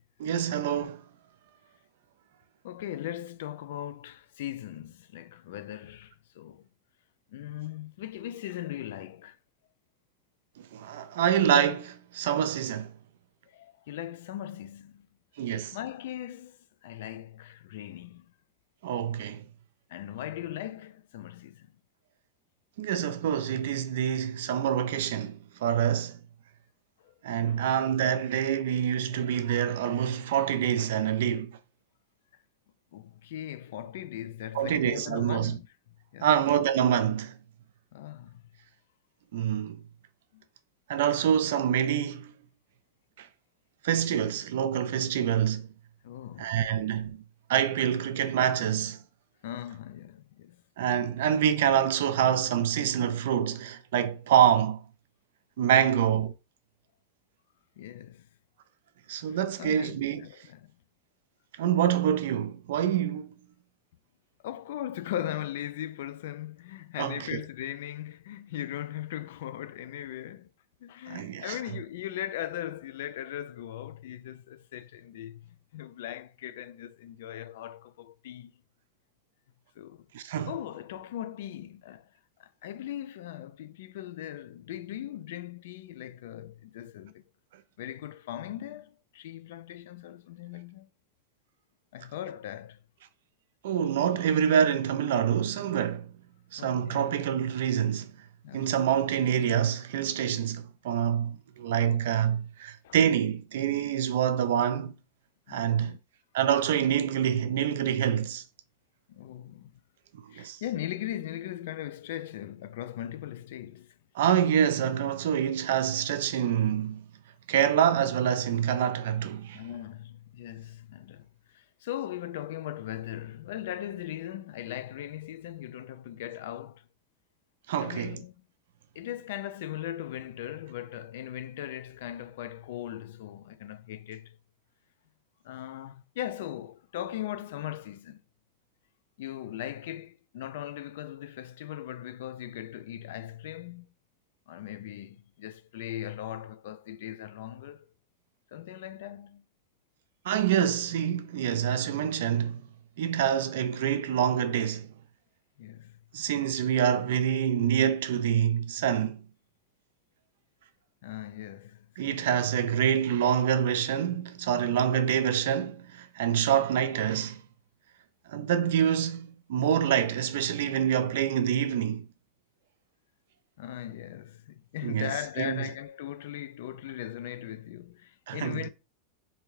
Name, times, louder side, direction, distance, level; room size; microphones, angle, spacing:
voice 1, 0.2-1.0 10.6-12.9 15.4-15.8 18.8-19.5 22.8-26.2 27.2-31.6 34.5-35.6 36.2-37.4 39.3-39.8 40.9-42.3 43.2-43.3 43.8-45.7 46.4-47.2 47.5-49.0 50.8-54.8 55.6-56.3 59.1-60.2 61.6-63.3 67.0-67.4 71.1-71.6 80.1-80.5 93.6-96.1 96.5-98.1 98.5-104.9 105.5-105.9 106.3-108.4 110.3-110.6 114.2-117.0 117.5-119.6 127.7-128.2 150.3-152.6 153.0-154.9 156.1-159.3 162.0-167.4 168.3-172.1 174.8-175.1 175.4-175.7 178.3-178.7, right 9 dB, 75° right, 0.4 m, -26 dB
voice 2, 2.6-6.7 7.3-9.4 13.5-15.1 15.7-18.3 19.9-21.8 27.0-27.1 27.5-27.7 32.9-35.7 36.1-36.4 37.9-38.4 40.3-40.4 46.0-46.6 49.4-50.6 55.8-56.0 57.8-58.3 59.3-60.7 64.4-70.5 70.8-78.5 79.8-80.1 80.5-82.1 82.4-87.2 87.8-90.9 91.9-92.8 96.6-97.2 98.4-98.8 101.7-102.3 102.8-103.0 105.5-106.0 109.1-109.7 110.3-113.9 119.5-126.9 127.8-128.3 129.0-134.4 135.4-138.2 139.2-143.9 144.5-147.8 148.5-149.5 155.6-156.0 161.0-162.3 173.6-178.7, left 12 dB, 75° left, 0.3 m, -39 dB
3.5 x 2.7 x 3.0 m
hypercardioid pair, 115°, 0 cm